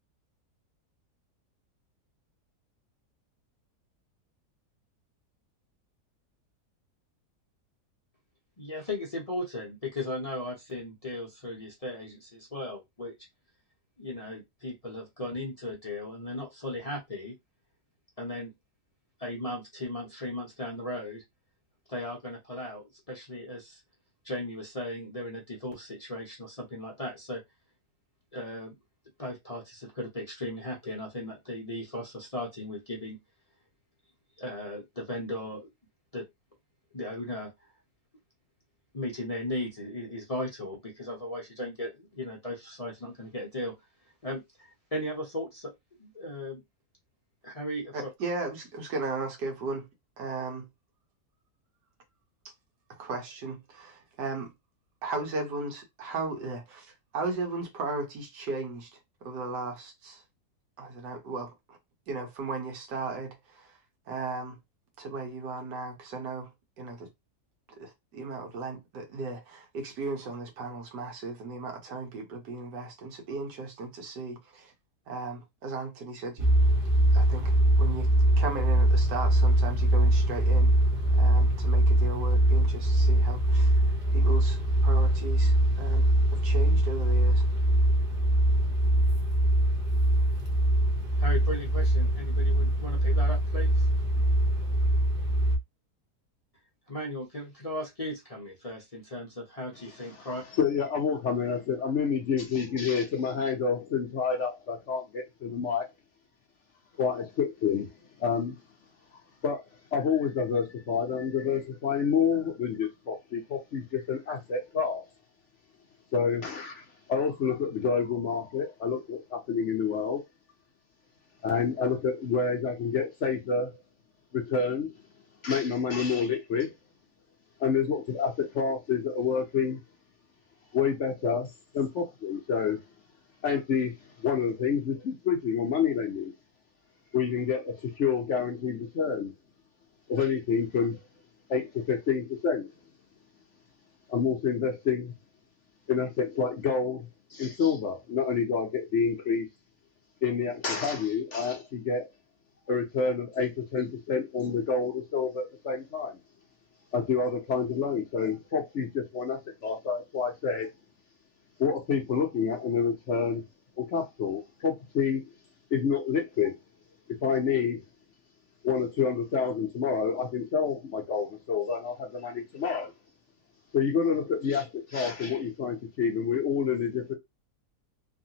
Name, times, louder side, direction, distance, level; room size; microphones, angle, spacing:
voice 1, 8.6-13.1 14.0-17.3 18.2-18.5 19.2-21.2 21.9-23.8 24.2-27.4 28.3-28.8 29.2-33.2 34.4-35.7 36.1-36.2 36.9-37.5 38.9-43.7 44.2-45.7 46.0-46.6 47.4-48.0 91.2-93.9 96.9-100.4, left 1 dB, 35° left, 0.6 m, -37 dB
voice 2, 47.9-49.9 50.2-50.7 52.9-54.5 55.0-60.2 60.8-61.8 62.1-63.8 64.1-64.6 65.0-66.5 66.8-67.1 67.8-74.7 75.1-76.5 77.1-80.8 81.1-83.8 84.1-87.4, right 3 dB, 90° right, 1.6 m, -36 dB
sound 1, 76.4-95.6, right 1 dB, 45° right, 0.8 m, -23 dB
voice 3, 100.2-105.9 107.0-107.9 108.2-108.5 109.4-109.6 109.9-115.0 116.1-120.2 121.4-123.8 124.3-124.9 125.4-126.7 127.6-129.8 130.7-132.8 133.4-136.3 137.1-139.3 140.1-141.0 141.5-142.7 144.1-145.1 145.9-149.5 150.2-152.1 152.7-156.2 156.9-160.7 161.6-163.4 163.8-165.3 165.7-166.5 167.1-167.8 168.6-172.9 173.7-177.1, left 6 dB, 60° left, 0.8 m, -28 dB
3.4 x 2.3 x 2.8 m
omnidirectional pair, 1.7 m